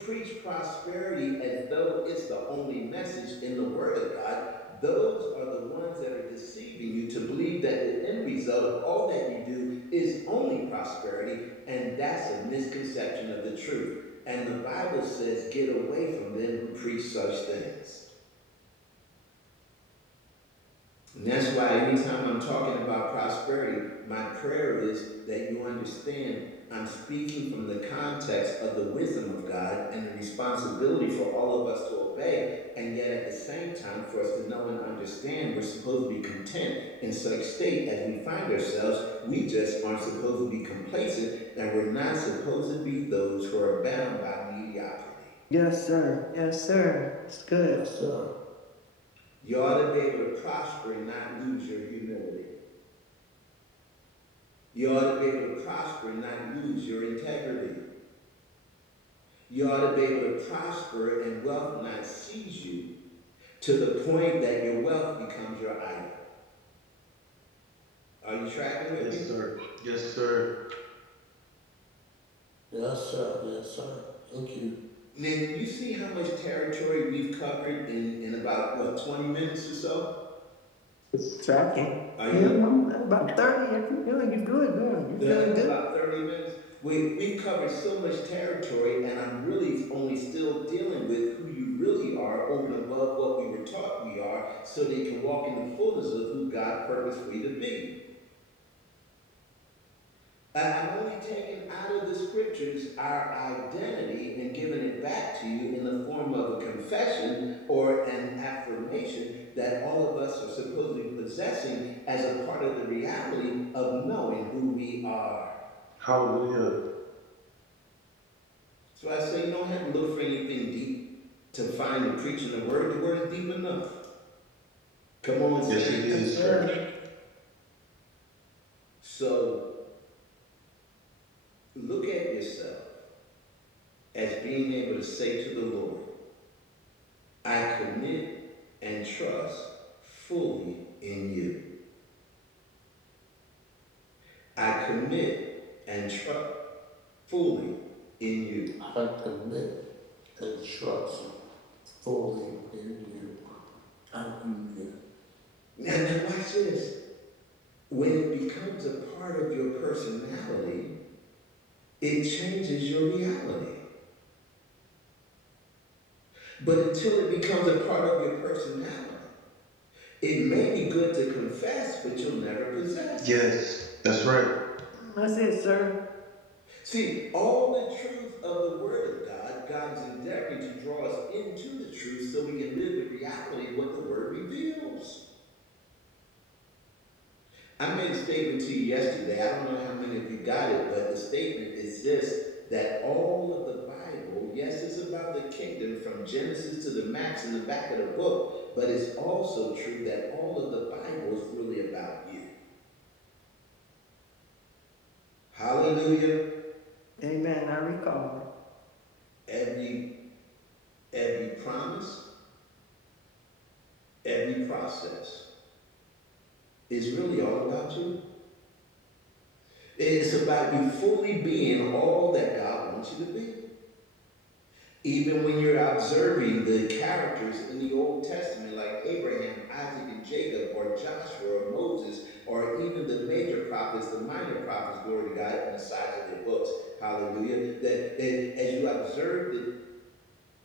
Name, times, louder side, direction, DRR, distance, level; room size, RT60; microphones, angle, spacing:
voice 1, 0.0-4.4 4.7-9.7 9.9-11.4 11.7-13.9 14.3-18.0 21.1-26.4 26.7-45.1 49.4-52.4 54.7-57.7 59.5-62.8 63.4-66.1 68.2-69.2 75.1-80.0 82.2-82.5 85.2-86.5 86.8-97.8 100.5-115.5 119.0-120.9 121.5-123.8 125.2-126.2 129.0-129.5 131.7-132.7 134.1-136.0 137.4-138.2 138.8-139.6 140.0-140.7 141.0-141.5 144.6-145.3 145.9-146.3 147.3-147.7 148.2-148.6 155.8-156.9 157.9-160.9 162.0-163.8 166.3-169.2 169.9-173.3 176.7-185.2 187.5-192.3 192.7-198.4 198.7-202.4 205.5-206.4 209.5-210.0 211.1-212.2 214.2-215.4 216.9-218.1 219.7-223.6 224.8-236.6 237.0-239.7, equal, 30° left, -5 dB, 0.8 m, -30 dB
voice 2, 45.5-47.8 81.1-82.0 82.3-85.8 126.1-126.8 174.9-175.9 207.2-208.4, left 3 dB, 70° left, 4 dB, 0.4 m, -26 dB
voice 3, 47.7-48.3 72.7-74.8 148.8-149.7 150.4-151.6 152.0-153.6 154.1-155.0, equal, 25° right, -3 dB, 0.6 m, -35 dB
voice 4, 69.0-70.8 116.0-116.8 125.7-126.8 173.2-174.7, right 2 dB, 85° right, 1 dB, 0.4 m, -27 dB
4.8 x 2.1 x 3.9 m, 1.4 s
head